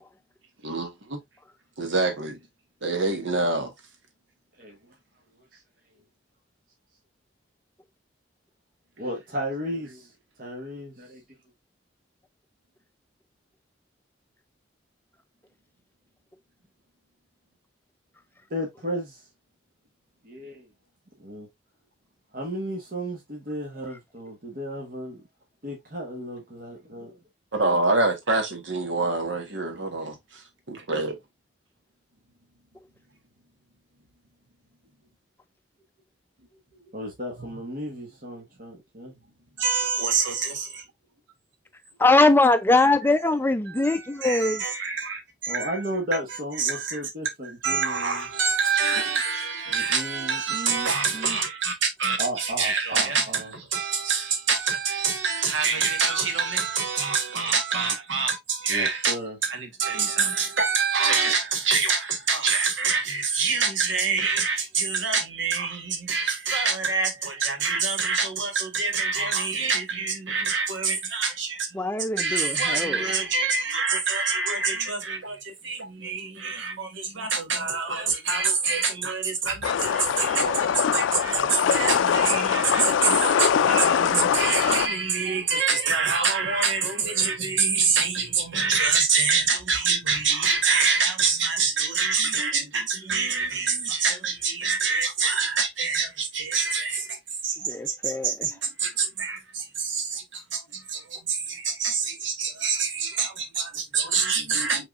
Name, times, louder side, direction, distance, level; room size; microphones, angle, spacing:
voice 1, 0.6-1.2 1.8-2.4 2.8-3.7 27.5-30.4 30.7-31.2 39.6-40.8 43.8-45.7 46.6-47.0 47.6-53.2 53.5-59.1 59.4-71.7 72.2-97.2 97.4-97.6 97.9-104.9, right 4 dB, 85° right, 1.3 m, -26 dB
voice 2, 9.0-10.1 10.4-11.2 18.5-19.3 20.2-20.7 21.2-21.5 22.3-25.2 25.6-27.2 36.9-39.1 45.5-48.3 49.7-51.4 52.2-53.5 58.7-59.4, equal, 50° right, 1.3 m, -34 dB
voice 3, 42.0-44.6 71.7-73.1 97.6-98.5, left 2 dB, 10° left, 0.4 m, -22 dB
sound 1, 79.6-84.9, left 8 dB, 90° left, 0.3 m, -22 dB
5.8 x 3.7 x 2.4 m
head